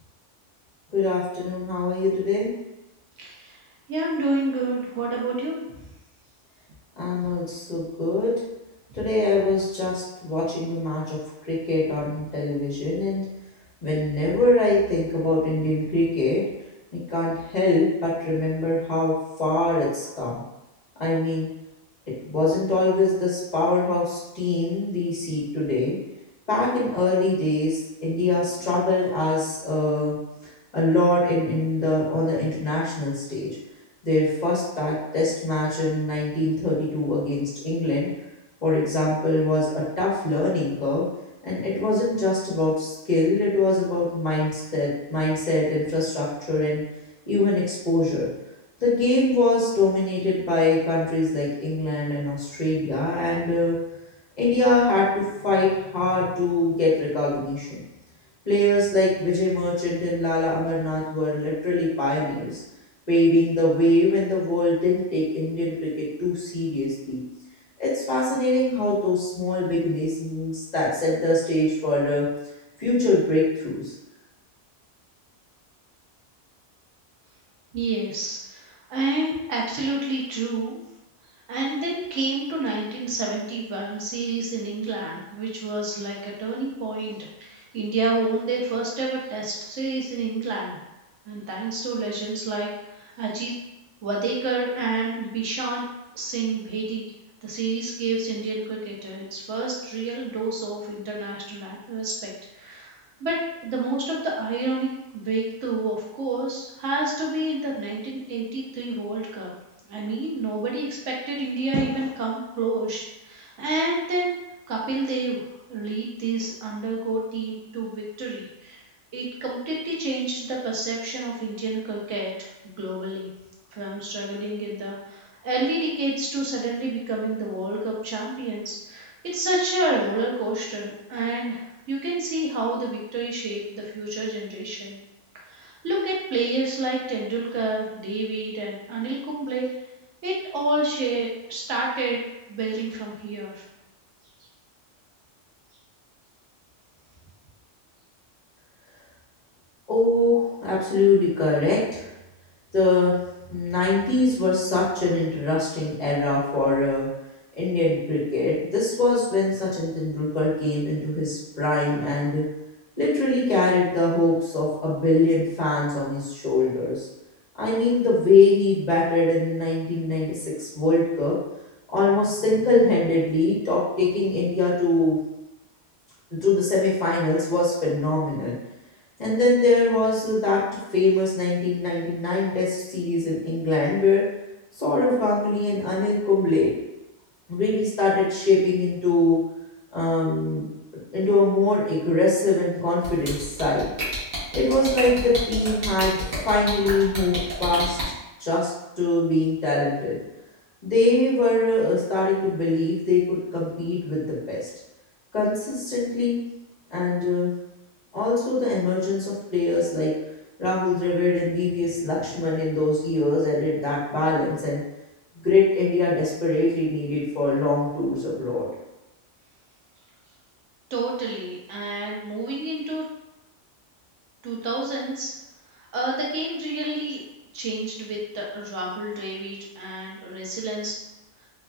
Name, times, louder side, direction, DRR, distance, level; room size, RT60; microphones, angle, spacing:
voice 1, 0.9-2.5 7.0-8.4 8.9-11.2 11.5-13.2 13.8-16.4 17.1-19.1 19.4-20.4 21.0-21.5 22.2-26.0 26.5-30.2 30.7-33.5 34.0-38.1 38.6-41.1 41.4-46.8 47.3-48.3 48.8-53.7 54.4-55.7 55.9-57.8 58.4-62.6 63.1-67.2 67.8-72.2 72.8-73.9 149.9-152.1 152.7-153.2 153.5-157.1 157.6-162.4 163.0-167.1 167.6-171.3 171.9-175.2 176.4-178.5 179.2-184.2 184.8-186.7 187.5-189.4 189.9-190.6 191.1-193.9 194.5-196.2 196.4-198.0 198.4-198.7 199.0-200.2 200.8-204.7 205.3-206.3 206.9-207.5 208.1-210.1 210.6-214.8 215.4-218.7, left 2 dB, 35° left, -8 dB, 1.2 m, -23 dB
voice 2, 3.2-3.6 3.9-5.7 8.9-9.0 77.7-80.8 81.5-90.8 91.2-93.5 94.0-95.8 96.1-97.1 97.4-109.5 109.9-114.3 114.7-118.8 119.1-122.5 122.8-123.3 123.7-135.0 135.4-139.7 140.2-142.2 142.5-143.6 220.9-223.0 224.4-225.3 225.9-227.2 227.5-230.9, right 2 dB, 80° right, -2 dB, 1.0 m, -29 dB
sound 1, 193.0-198.0, equal, 50° right, 1.1 m, -28 dB
3.1 x 2.4 x 2.2 m, 0.95 s
omnidirectional pair, 1.3 m